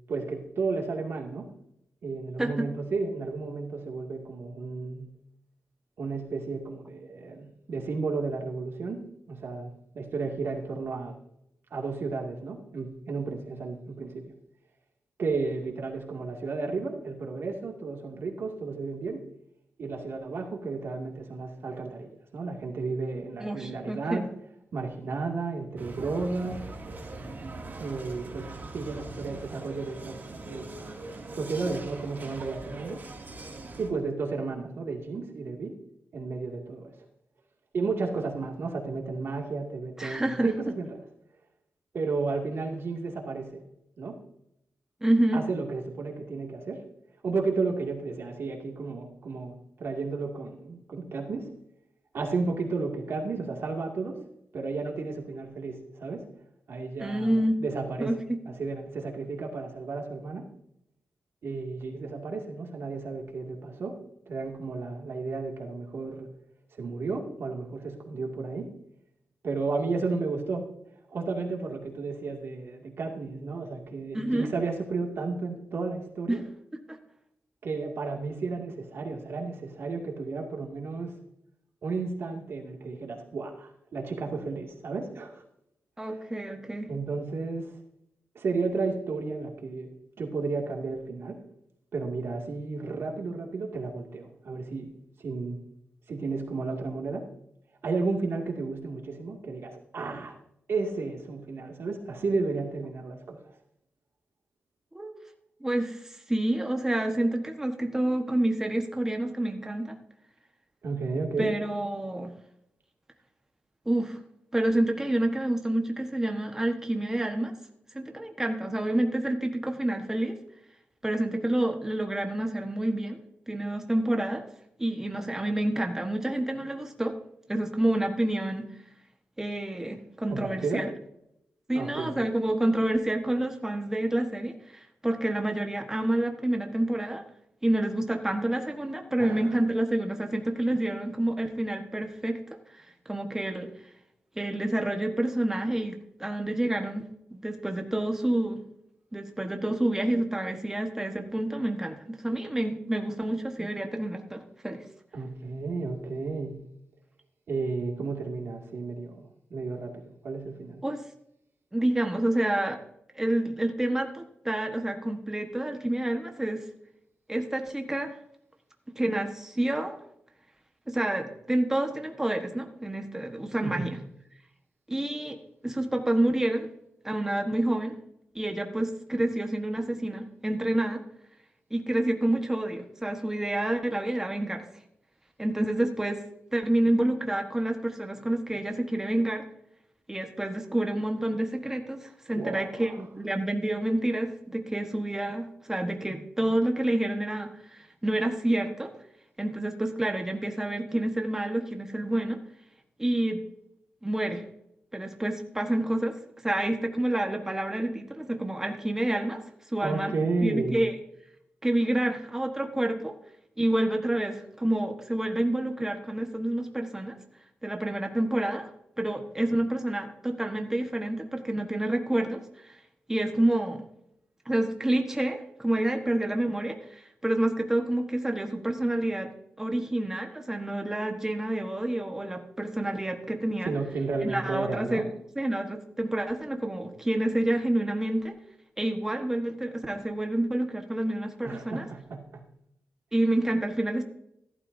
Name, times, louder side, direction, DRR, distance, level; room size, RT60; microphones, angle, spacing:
voice 1, 0.1-1.5 2.0-5.1 6.0-11.1 11.7-14.3 15.2-19.2 19.8-24.2 24.7-26.6 27.8-30.2 30.4-30.7 31.4-33.0 33.8-35.8 36.1-36.9 37.7-40.9 41.9-43.6 44.0-44.2 45.3-46.8 47.2-51.5 52.1-54.2 54.5-56.2 56.7-58.2 58.5-60.5 61.4-64.0 64.3-66.3 66.7-68.7 69.4-70.6 71.1-76.4 77.6-81.1 81.8-85.4 86.9-87.7 88.3-89.9 90.2-91.4 91.9-94.9 95.2-95.6 96.1-97.3 97.8-100.4 100.7-103.4 110.8-111.5 130.3-130.9 131.7-132.3 139.2-139.5 155.1-156.6 157.5-160.8 173.6-173.9 192.3-193.0 209.8-210.8 233.6-235.1 241.4-242.4, right 4 dB, 75° right, 1 dB, 2.3 m, -33 dB
voice 2, 23.4-24.2 40.0-40.7 45.0-45.4 57.0-57.6 58.0-58.4 74.1-74.5 76.3-76.4 76.9-77.0 86.0-86.9 104.9-105.1 105.6-110.0 111.4-112.3 113.8-114.2 114.5-117.5 117.9-120.4 121.0-123.2 123.5-124.4 124.8-127.1 127.5-128.8 129.4-130.9 131.7-137.2 137.6-143.7 144.4-148.6 149.1-154.8 160.8-161.0 161.7-162.8 163.1-166.6 167.3-168.1 168.9-170.0 170.9-174.0 174.9-175.4 175.6-176.7 177.0-177.9 178.3-181.0 181.7-184.6 185.4-186.2 186.5-189.4 190.1-198.9 199.4-202.4 203.0-203.4 204.0-204.4 204.9-206.1 206.4-209.4 209.7-210.1 210.4-210.9 211.6-213.1 213.6-217.2 217.6-218.7 219.0-222.8 223.1-223.8 224.4-229.3 229.6-233.7 234.2-235.0 235.4-238.3 238.8-241.9 243.1-244.0, right 1 dB, 10° right, 3 dB, 1.3 m, -28 dB
sound 1, 25.8-33.9, right 2 dB, 50° right, 2.4 m, -41 dB
14.5 x 12.5 x 2.7 m, 0.77 s
wide cardioid pair, 120°, 4 cm